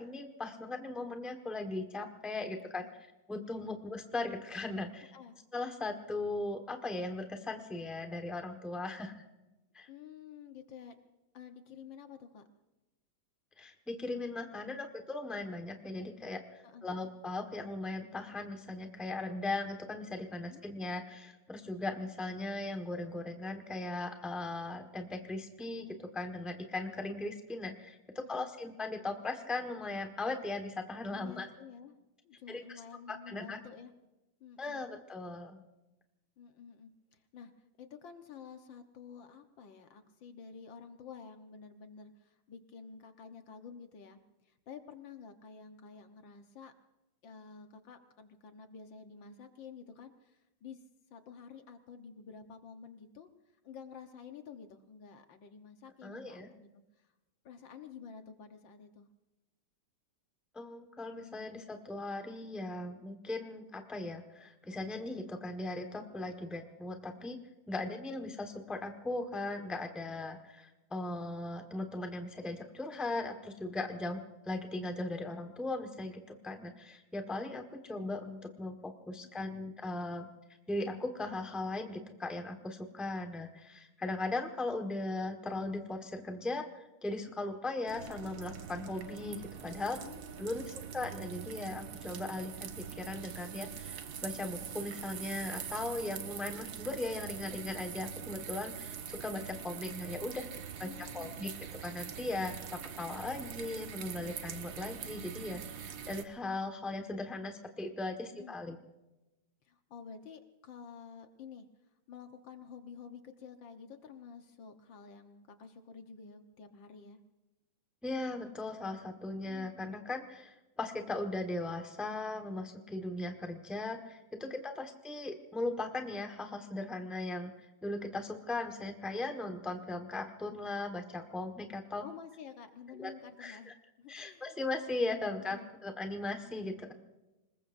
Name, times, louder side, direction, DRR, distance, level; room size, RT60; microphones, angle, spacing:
voice 1, 0.0-5.1 5.5-9.2 9.7-9.9 13.6-28.0 28.3-31.5 32.5-32.6 33.1-33.6 34.6-35.6 56.0-56.5 60.5-67.4 67.7-80.3 80.7-90.0 90.4-100.5 100.8-101.5 101.8-108.8 118.0-132.0 133.0-133.1 133.4-133.7 134.1-136.9, left 2 dB, ahead, 5 dB, 1.2 m, -38 dB
voice 2, 2.6-2.9 5.1-5.4 9.9-11.0 11.3-12.5 14.6-14.8 16.6-16.9 20.4-20.6 28.2-28.5 31.1-32.0 32.2-33.9 34.4-34.9 36.4-37.5 37.8-44.2 44.4-46.7 47.2-50.8 51.1-53.3 53.6-57.1 57.4-59.1 61.6-61.7 67.8-68.0 79.2-79.5 90.0-90.7 96.4-96.5 100.8-101.4 103.2-103.4 108.4-108.5 109.6-111.7 112.1-117.2 119.4-119.9 124.4-124.6 132.0-134.5 135.4-135.7, left 6 dB, 65° left, 6 dB, 1.9 m, -51 dB
sound 1, 87.9-106.2, right 8 dB, 70° right, 1.8 m, -44 dB
25.5 x 21.0 x 2.7 m, 0.98 s
omnidirectional pair, 2.3 m